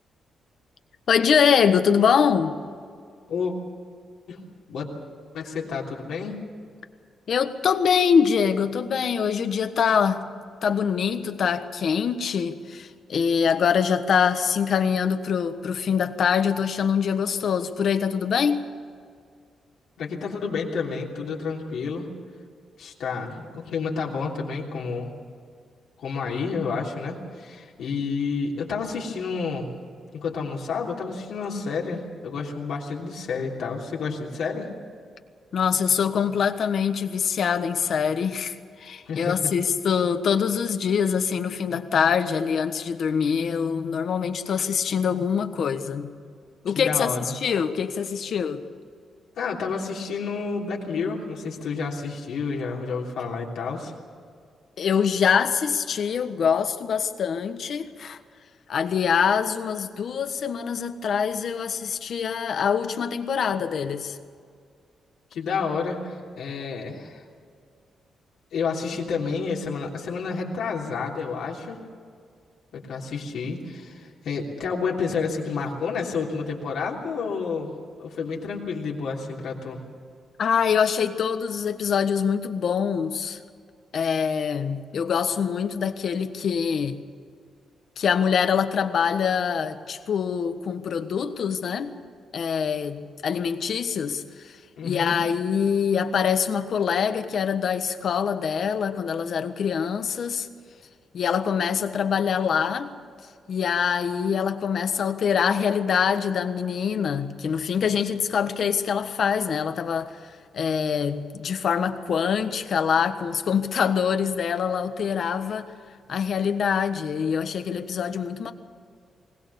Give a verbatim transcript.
Oi, Diego, tudo bom? Ô, boa tarde, como é que você tá? Tudo bem? Eu tô bem, Diego, eu tô bem. Hoje o dia tá, tá bonito, tá quente e agora já tá se encaminhando pro, pro fim da tarde. Eu tô achando um dia gostoso. Por aí tá tudo bem? Por aqui tá tudo bem também, tudo tranquilo. Está, o clima tá bom também, como, como aí, eu acho, né? E eu tava assistindo, enquanto eu almoçava, eu tava assistindo uma série. Eu gosto bastante de série e tal. Você gosta de série? Nossa, eu sou completamente viciada em série. Eu assisto todos os dias, assim, no fim da tarde, ali antes de dormir. Eu normalmente tô assistindo alguma coisa. O Que que que da você hora. assistiu? O que que você assistiu? Ah, eu tava assistindo Black Mirror, não sei se tu já assistiu, já, já ouviu falar e tal. Eu já assisti, eu gosto bastante. Aliás, umas duas semanas atrás eu assisti a, a última temporada deles. Que da hora. É, eu assisti também a semana, a semana retrasada, eu acho. Foi que eu assisti. É, tem algum episódio assim que marcou nessa última temporada ou, ou foi bem tranquilo de boa assim pra tu? Ah, eu achei todos os episódios muito bons. É, eu gosto muito daquele que que a mulher ela trabalha tipo com produtos, né? É, alimentícios. E Uhum. aí aparece uma colega que era da escola dela quando elas eram crianças e ela começa a trabalhar lá. E aí ela começa a alterar a realidade da menina, que no fim que a gente descobre que é isso que ela faz, né? Ela tava é, de forma quântica lá com os computadores dela, ela alterava a realidade. E eu achei aquele episódio muito maluco.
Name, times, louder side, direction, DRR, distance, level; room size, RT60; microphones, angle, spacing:
voice 1, 1.1-2.6 7.3-10.2 10.6-18.7 35.5-38.5 38.8-46.1 46.6-48.6 54.8-58.2 58.7-64.2 80.4-83.4 83.9-86.9 88.0-91.9 92.3-94.5 94.8-100.5 101.1-102.9 103.5-110.1 110.5-115.7 116.1-118.5, left 7 dB, 60° left, 8 dB, 1.4 m, -24 dB
voice 2, 5.3-6.4 20.0-22.1 22.8-25.1 26.0-29.7 30.1-34.7 39.1-39.5 46.7-47.4 49.4-53.9 65.3-67.2 68.5-71.8 72.7-79.8 94.8-95.1, left 5 dB, 80° left, -2 dB, 3.3 m, -30 dB
21.0 x 18.5 x 6.9 m, 2.2 s
cardioid pair, 115°, 0 cm